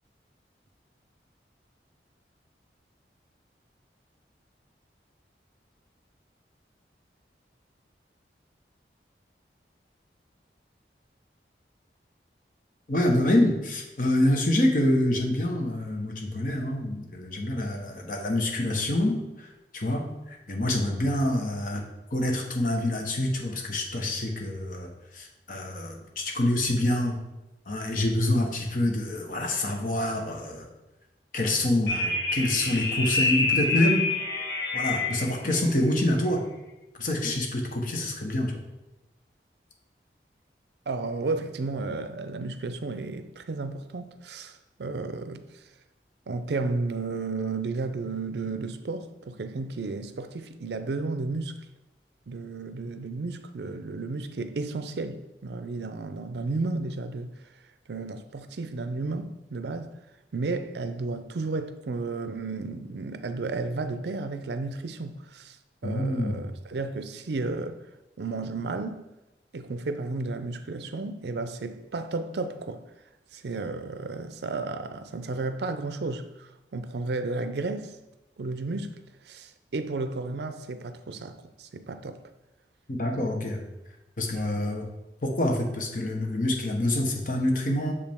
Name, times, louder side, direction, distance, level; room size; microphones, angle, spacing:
voice 1, 12.9-19.5 19.7-21.9 22.1-27.2 27.7-30.7 31.3-34.1 34.7-36.4 37.0-38.6 65.8-66.4 82.9-83.6 84.2-84.9 85.2-87.9, left 1 dB, 50° left, 1.0 m, -26 dB
sound 1, 31.9-35.4, left 3 dB, 85° left, 1.0 m, -27 dB
voice 2, 40.9-45.4 46.3-51.6 52.3-57.3 57.9-59.9 60.3-65.6 65.8-67.8 68.2-69.0 69.5-72.8 73.3-77.9 78.4-78.9 79.3-82.2, right 3 dB, 75° right, 0.5 m, -33 dB
6.7 x 5.2 x 3.5 m
head